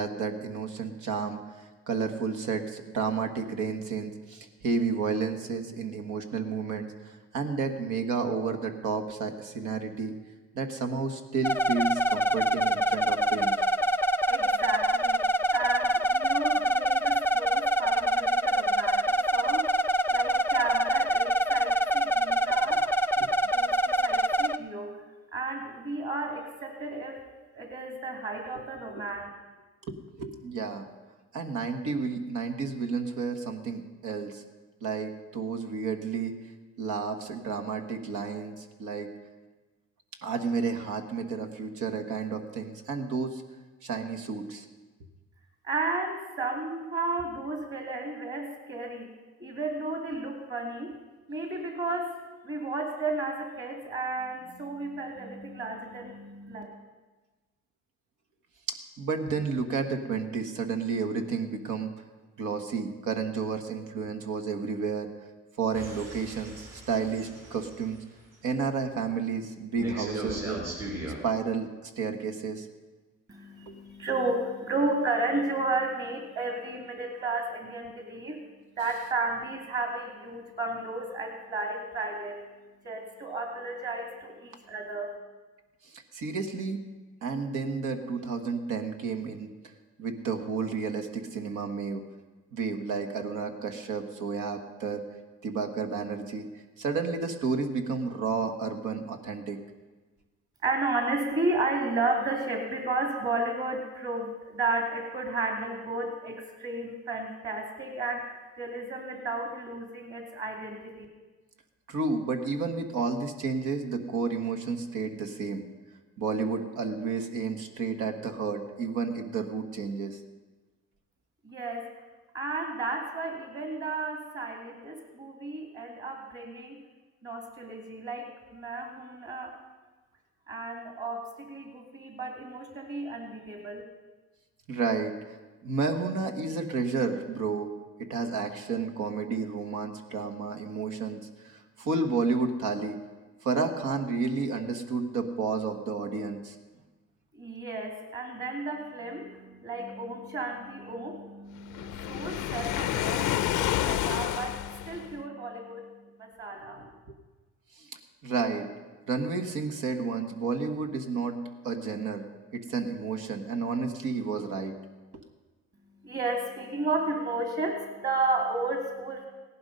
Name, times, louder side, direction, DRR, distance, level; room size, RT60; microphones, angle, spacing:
voice 1, 0.0-10.1 10.5-13.5 23.2-23.3 28.9-29.0 29.9-30.9 31.3-34.4 34.8-36.4 36.8-39.1 40.2-43.4 43.8-44.7 59.0-61.9 62.4-65.1 65.6-68.0 68.4-70.9 71.2-72.7 73.7-73.8 85.8-86.8 87.2-89.7 90.0-92.0 92.5-95.0 95.4-99.6 111.9-115.6 116.2-120.2 134.7-135.4 135.6-137.7 138.0-143.0 143.4-146.6 156.8-156.9 157.7-157.9 158.2-158.7 159.1-162.2 162.5-164.7, right 5 dB, 85° right, 4 dB, 1.5 m, -31 dB
sound 1, 11.4-24.6, right 1 dB, 5° left, 0.5 m, -25 dB
voice 2, 14.3-15.2 15.5-19.6 20.1-22.9 23.5-24.9 25.3-27.2 27.5-29.3 45.6-49.1 49.4-50.9 51.3-52.1 52.4-56.6 73.3-78.4 78.8-82.4 82.8-85.2 100.6-111.1 121.4-121.9 122.3-126.8 127.2-129.5 130.5-133.8 147.3-155.9 156.2-156.8 165.8-169.3, right 2 dB, 35° right, 1 dB, 2.6 m, -33 dB
sound 2, 65.7-67.8 69.8-71.2, right 1 dB, 60° right, 5.6 m, -38 dB
Waves surf, 151.7-155.2, left 14 dB, 80° left, 0.5 m, -29 dB
17.0 x 11.5 x 5.4 m, 1.3 s
cardioid pair, 90°, 30 cm